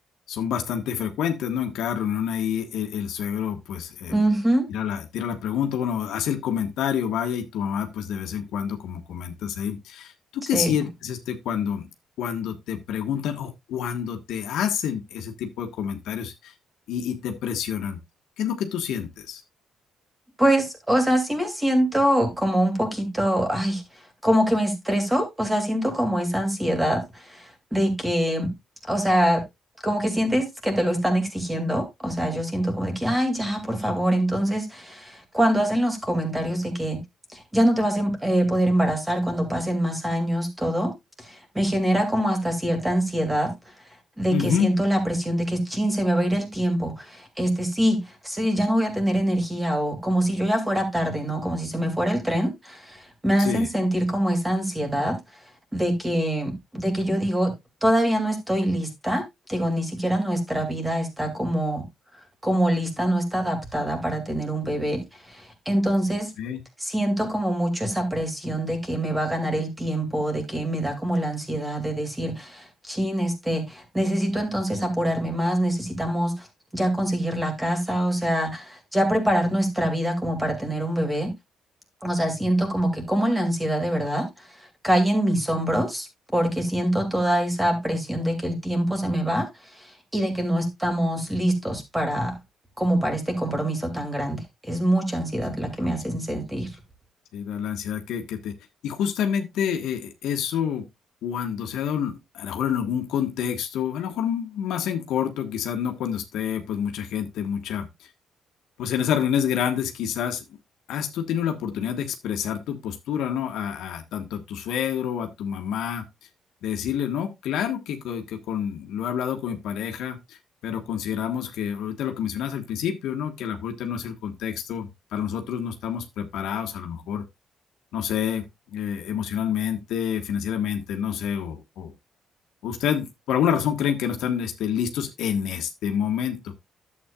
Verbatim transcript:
son bastante frecuentes, ¿no? En cada reunión ahí el el suegro, pues, eh, Ujú. tira la tira la pregunta, bueno, hace el comentario, vaya, y tu mamá, pues, de vez en cuando, como comentas ahí. ¿Tú qué Sí. sientes, este, cuando cuando te preguntan o cuando te hacen ese tipo de comentarios y y te presionan? ¿Qué es lo que tú sientes? Pues, o sea, sí me siento como un poquito, ay, como que me estreso, o sea, siento como esa ansiedad de que, o sea, como que sientes que te lo están exigiendo, o sea, yo siento como de que, ay, ya, por favor. Entonces, cuando hacen los comentarios de que ya no te vas a em eh, poder embarazar cuando pasen más años, todo, me genera como hasta cierta ansiedad de que Ujú. siento la presión de que, chin, se me va a ir el tiempo. Este, sí, sí, ya no voy a tener energía, o como si yo ya fuera tarde, ¿no? Como si se me fuera el tren. Me hacen Sí. sentir como esa ansiedad de que de que yo digo: "Todavía no estoy lista". Digo, ni siquiera nuestra vida está como como lista, no está adaptada para tener un bebé. Entonces, Okey. siento como mucho esa presión de que me va a ganar el tiempo, de que me da como la ansiedad de decir: "Chin, este, necesito entonces apurarme más, necesitamos ya conseguir la casa", o sea, ya preparar nuestra vida como para tener un bebé. O sea, siento como que cómo la ansiedad de verdad cae en mis hombros, porque siento toda esa presión de que el tiempo se me va y de que no estamos listos para como para este compromiso tan grande. Es mucha ansiedad la que me hacen sentir. Sí, la la ansiedad que que te y justamente, eh, eso cuando se ha dado, en- a lo mejor en algún contexto, a lo mejor más en corto, quizás no cuando esté, pues, mucha gente, mucha pues, en esas reuniones grandes, quizás, ¿has tú tenido la oportunidad de expresar tu postura, no? A a tanto a tu suegro, a tu mamá, de decirle: "No, claro que co que con lo he hablado con mi pareja, pero consideramos que", ahorita lo que mencionabas al principio, ¿no? Que a lo mejor ahorita no es el contexto, para nosotros no estamos preparados, a lo mejor, no sé, eh, emocionalmente, financieramente, no sé, o o usted, por alguna razón, creen que no están, este, listos en este momento.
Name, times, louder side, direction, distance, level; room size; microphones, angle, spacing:
voice 1, 0.3-4.1 4.7-11.9 12.2-16.5 16.9-18.0 18.4-19.4 44.3-44.7 53.4-53.7 66.4-66.6 97.3-98.5 98.8-100.9 101.2-107.9 108.8-110.6 110.9-116.0 116.6-120.4 120.6-127.2 127.9-128.4 128.7-131.9 132.6-136.6, left 8 dB, 85° left, 1.4 m, -28 dB
voice 2, 4.1-4.7 10.5-10.7 20.4-23.8 24.2-28.5 28.8-29.4 29.8-37.0 37.3-40.9 41.2-43.5 44.2-55.2 55.7-57.5 57.8-61.9 62.4-66.3 66.8-76.5 76.7-81.3 82.0-84.3 84.8-86.1 86.3-89.5 89.8-92.4 92.8-96.8, right 1 dB, 10° right, 2.8 m, -24 dB
11.5 x 8.0 x 2.4 m
cardioid pair, 90°, 0 cm